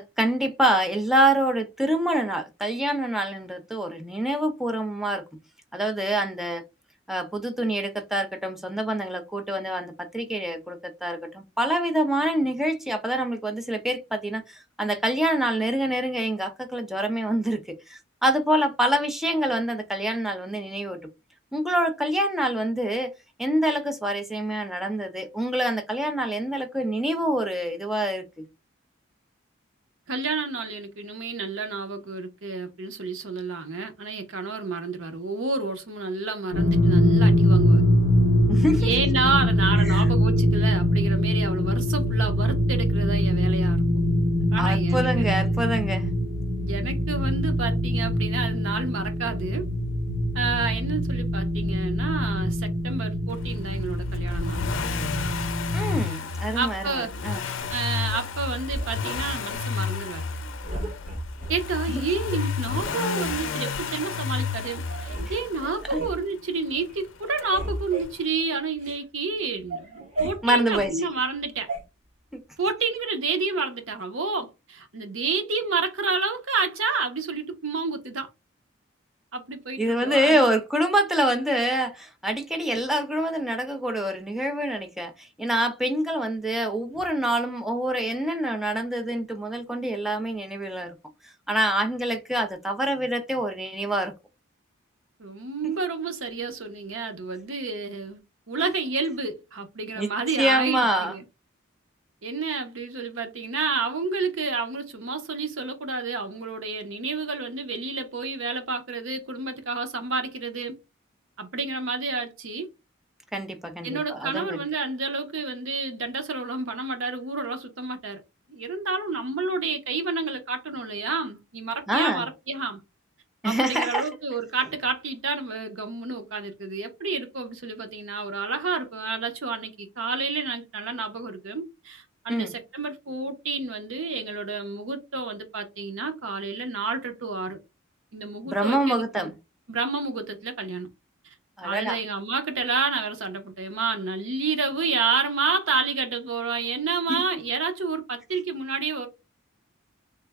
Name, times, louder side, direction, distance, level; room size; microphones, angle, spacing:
voice 1, 0.0-5.2 5.7-6.6 7.1-17.6 17.9-21.0 21.5-23.1 23.4-28.2 38.5-38.9 39.9-40.0 44.6-46.1 55.7-57.4 65.9-66.0 70.4-71.1 72.3-72.4 79.8-90.9 91.5-94.1 95.6-95.8 98.6-98.7 100.0-100.1 100.4-101.1 113.3-114.6 121.9-122.2 123.4-124.0 132.3-132.5 138.5-139.3 141.6-142.0 147.1-147.2, right 1 dB, ahead, 0.4 m, -26 dB
voice 2, 30.1-37.8 38.7-43.9 44.5-45.4 46.6-49.6 50.3-54.6 56.0-56.2 56.5-57.1 57.7-60.2 61.5-71.7 72.6-78.3 79.3-80.6 95.2-98.2 98.5-101.2 102.2-110.8 111.4-112.7 113.8-118.2 118.5-122.8 123.4-137.6 138.1-139.3 139.7-140.9 141.2-141.3 141.6-149.1, right 4 dB, 85° right, 0.7 m, -29 dB
sound 1, 36.5-56.0, equal, 65° right, 1.0 m, -23 dB
Accelerating revving vroom, 54.1-66.1 67.4-67.5, left 6 dB, 85° left, 0.5 m, -31 dB
sound 2, 57.6-58.2 58.7-59.7 60.1-60.3 60.6-61.6 62.1-62.2 62.7-63.9 64.5-64.6 64.8-65.3 65.6-66.2 66.7-66.9 67.2-69.0 69.4-70.9 71.7-71.8, right 2 dB, 30° right, 1.1 m, -35 dB
3.3 x 2.1 x 3.4 m
head